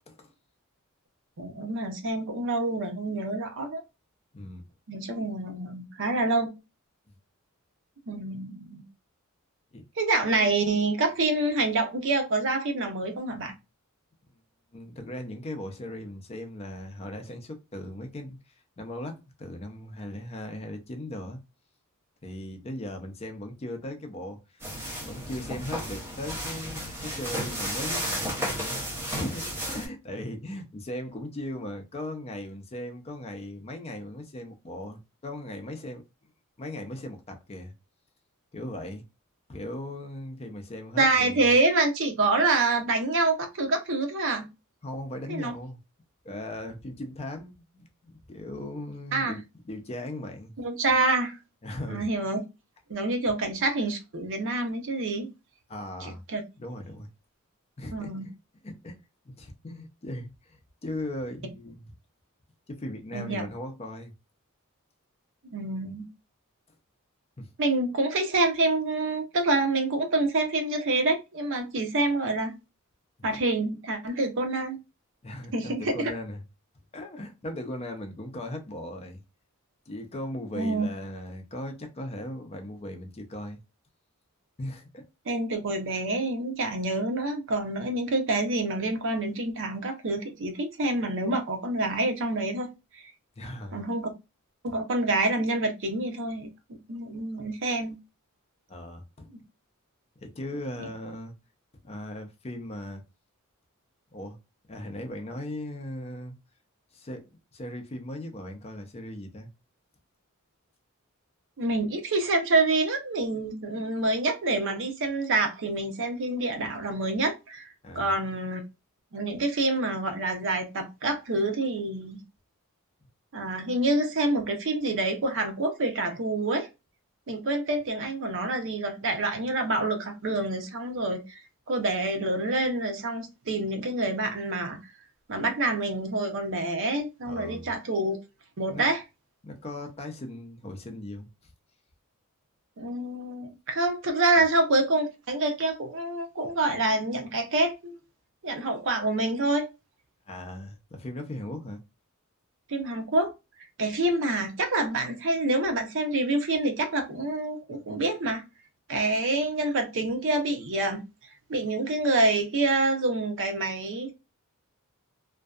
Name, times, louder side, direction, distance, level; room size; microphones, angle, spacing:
voice 1, 1.4-3.8 4.9-6.5 8.1-8.8 10.0-13.5 41.0-44.5 45.3-45.5 49.1-49.3 50.6-51.4 51.9-52.4 52.9-55.3 56.0-56.4 57.9-58.3 63.1-63.5 65.5-66.1 67.6-72.5 73.2-74.8 75.5-76.1 80.6-80.9 85.3-92.7 92.9-93.0 93.7-94.1 94.6-96.5 96.9-98.0 100.8-100.9 111.6-117.7 117.9-118.6 119.1-122.2 123.3-126.7 127.3-131.4 131.7-134.9 135.3-138.2 138.6-139.0 142.8-148.0 148.4-149.7 152.7-153.3 153.8-158.4 158.9-161.0 161.5-164.1, right 2 dB, 60° right, 0.6 m, -27 dB
voice 2, 4.3-4.6 9.7-9.9 14.7-18.4 18.8-21.4 22.2-24.6 25.0-36.0 36.6-37.7 38.5-39.0 39.5-41.4 44.8-45.8 46.2-50.6 51.6-52.1 55.7-56.2 56.6-57.1 57.8-58.3 58.6-59.0 59.4-61.9 62.7-64.1 67.4-67.5 75.2-76.4 76.9-79.2 79.9-83.6 84.6-85.1 93.4-93.8 98.7-99.3 100.2-101.3 101.8-103.0 104.1-104.4 104.7-106.3 106.9-109.5 117.8-118.1 137.2-137.7 138.7-138.9 139.4-141.3 150.3-151.8, left 1 dB, 30° left, 0.5 m, -38 dB
sound 1, 24.6-29.9, equal, 10° right, 0.8 m, -33 dB
2.6 x 2.2 x 2.3 m
head